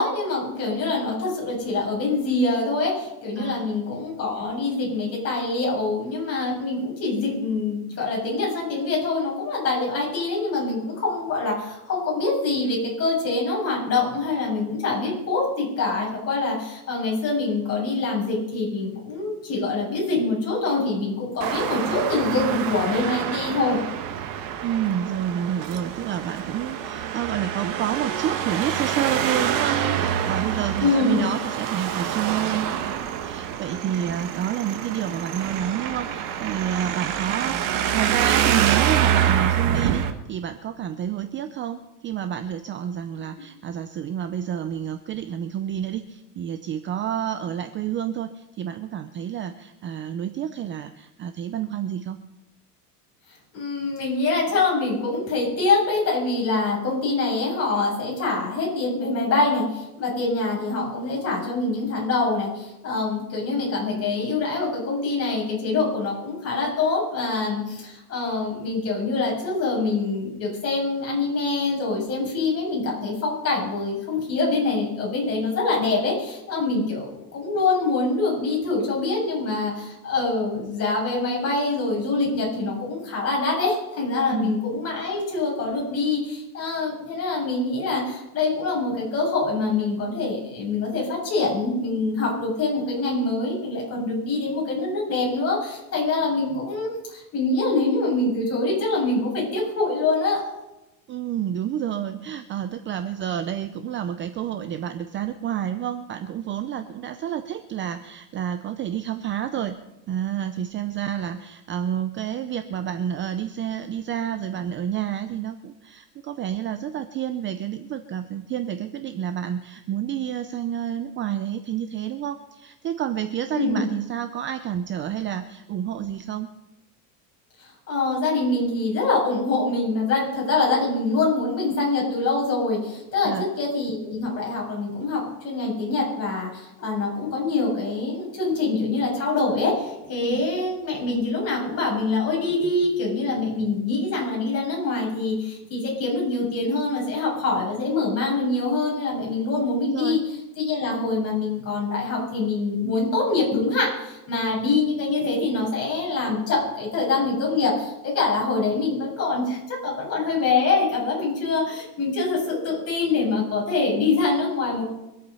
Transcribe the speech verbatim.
Nhưng mà kiểu như là nó thật sự là chỉ là ở bên rìa thôi ấy. Kiểu như là mình cũng có đi dịch mấy cái tài liệu, nhưng mà mình cũng chỉ dịch gọi là tiếng Nhật sang tiếng Việt thôi, nó cũng là tài liệu i tê đấy, nhưng mà mình cũng không gọi là không có biết gì về cái cơ chế nó hoạt động, hay là mình cũng chả biết code gì cả. Chẳng qua là uh, ngày xưa mình có đi làm dịch thì mình cũng chỉ gọi là biết dịch một chút thôi, thì mình cũng có biết một chút từ dụng của bên i tê thôi. Ừ, rồi mình hiểu rồi, tức là bạn cũng uh, gọi là có có một chút hiểu biết sơ sơ thôi, và bây giờ thì sau đó thì sẽ thành một chuyên môn. Vậy thì uh, đó là những cái điều mà bạn lo lắng đúng không? Thì uh, bạn có ngoài ra thì nếu như mà bạn không đi thì bạn có cảm thấy hối tiếc không? Khi mà bạn lựa chọn rằng là à, giả sử nhưng mà bây giờ mình uh, quyết định là mình không đi nữa đi, thì chỉ có ở lại quê hương thôi, thì bạn có cảm thấy là à, nuối tiếc hay là à, thấy băn khoăn gì không? Ừm, mình nghĩ là chắc là mình cũng thấy tiếc đấy, tại vì là công ty này ấy, họ sẽ trả hết tiền vé máy bay này, và tiền nhà thì họ cũng sẽ trả cho mình những tháng đầu này. Ờ, kiểu như mình cảm thấy cái ưu đãi của cái công ty này, cái chế độ của nó cũng khá là tốt, và ờ, mình kiểu như là trước giờ mình được xem anime rồi xem phim ấy, mình cảm thấy phong cảnh với không khí ở bên này ở bên đấy nó rất là đẹp ấy. Ờ, mình kiểu cũng luôn muốn được đi thử cho biết, nhưng mà ở giá vé máy bay rồi du lịch Nhật thì nó cũng khá là đắt ấy, thành ra là mình cũng mãi chưa có được đi. Ờ, thế nên là mình nghĩ là đây cũng là một cái cơ hội mà mình có thể mình có thể phát triển, mình học được thêm một cái ngành mới, mình lại còn được đi đến một cái đất nước đẹp nữa. Thành ra là mình cũng mình nghĩ là nếu như mà mình từ chối thì chắc là mình cũng phải tiếc hụi luôn á. Ừm, đúng rồi. Ờ, tức là bây giờ đây cũng là một cái cơ hội để bạn được ra nước ngoài, đúng không? Bạn cũng vốn là cũng đã rất là thích là là có thể đi khám phá rồi. À, thì xem ra là ờ, cái việc mà bạn ờ, đi xe đi ra rồi bạn ở nhà ấy, thì nó cũng, cũng có vẻ như là rất là thiên về cái lĩnh vực à, thiên về cái quyết định là bạn muốn đi ờ, sang ờ, nước ngoài đấy, thì như thế đúng không? Thế còn về phía gia đình bạn thì sao? Có ai cản trở hay là ủng hộ gì không? Ờ, gia đình mình thì rất là ủng hộ mình, và gia, thật ra là gia đình mình luôn muốn mình sang Nhật từ lâu rồi. Tức là À, trước kia thì mình học đại học là mình cũng học chuyên ngành tiếng Nhật, và à, nó cũng có nhiều cái chương trình kiểu như là trao đổi ấy. Thế mẹ mình thì lúc nào cũng bảo mình là ôi đi đi, kiểu như là mẹ mình nghĩ rằng là đi ra nước ngoài thì thì sẽ kiếm được nhiều tiền hơn, và sẽ học hỏi và sẽ mở mang được nhiều hơn, nên là mẹ mình luôn muốn mình đúng rồi. đi. Tuy nhiên là hồi mà mình còn đại học thì mình muốn tốt nghiệp đúng hạn, mà đi những cái như thế thì nó sẽ làm chậm cái thời gian mình tốt nghiệp. Với cả là hồi đấy mình vẫn còn chắc là vẫn còn hơi bé ấy, cảm giác mình chưa mình chưa thật sự tự tin để mà có thể đi ra nước ngoài một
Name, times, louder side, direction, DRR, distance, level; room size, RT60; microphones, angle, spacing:
voice 1, 0.0-23.8 30.8-31.3 43.1-43.3 53.5-100.5 123.5-123.8 127.6-150.2 150.6-164.8, left 3 dB, 30° left, -3 dB, 7.7 m, -25 dB
voice 2, 3.4-3.7 24.6-29.8 30.1-52.2 76.7-76.9 84.3-84.5 101.1-109.8 110.1-126.5 133.2-133.5 140.2-140.5 149.8-150.2, right 10 dB, 25° right, 9 dB, 0.6 m, -29 dB
Traffic noise roadway noise, 21.4-40.1, right 9 dB, 40° right, 1.6 m, -26 dB
24.5 x 8.5 x 5.6 m, 0.97 s
supercardioid pair, 145°, 48 cm